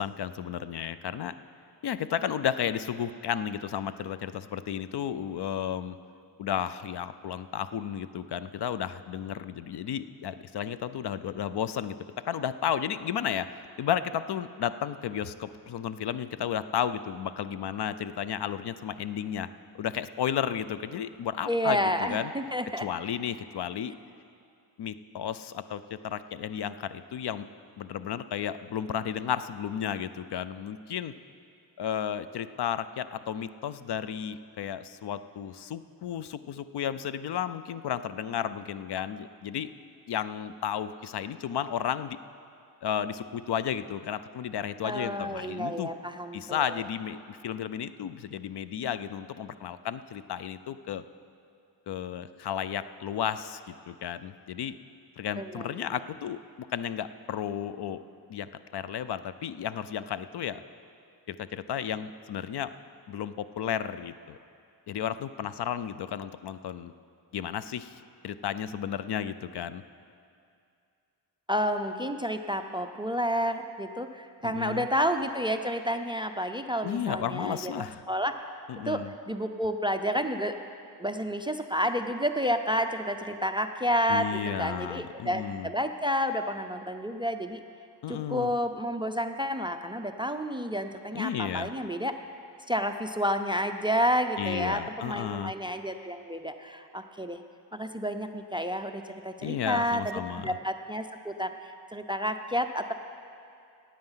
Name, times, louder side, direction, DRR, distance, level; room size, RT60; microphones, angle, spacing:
voice 1, 0.0-1.3 1.8-6.0 6.4-12.0 12.2-13.5 13.8-19.5 19.7-22.3 22.8-23.9 24.8-27.5 27.8-31.1 31.8-39.7 40.1-42.2 42.8-45.9 46.3-51.0 51.9-54.8 55.2-58.0 58.3-60.6 61.3-62.7 63.1-64.4 64.9-66.9 67.3-69.8 74.4-74.9 76.8-78.0 78.7-79.1 84.1-85.7 88.0-88.5 91.1-91.7 94.4-95.5 99.4-100.5, left 9 dB, 65° left, 13 dB, 0.5 m, -33 dB
voice 2, 21.5-22.9 44.8-46.6 55.4-55.9 71.5-78.4 78.8-80.6 81.0-87.6 88.1-92.1 92.7-97.4 97.7-102.9, equal, 10° right, 8 dB, 0.4 m, -30 dB
17.0 x 8.7 x 5.6 m, 2.5 s
wide cardioid pair, 145°, 43 cm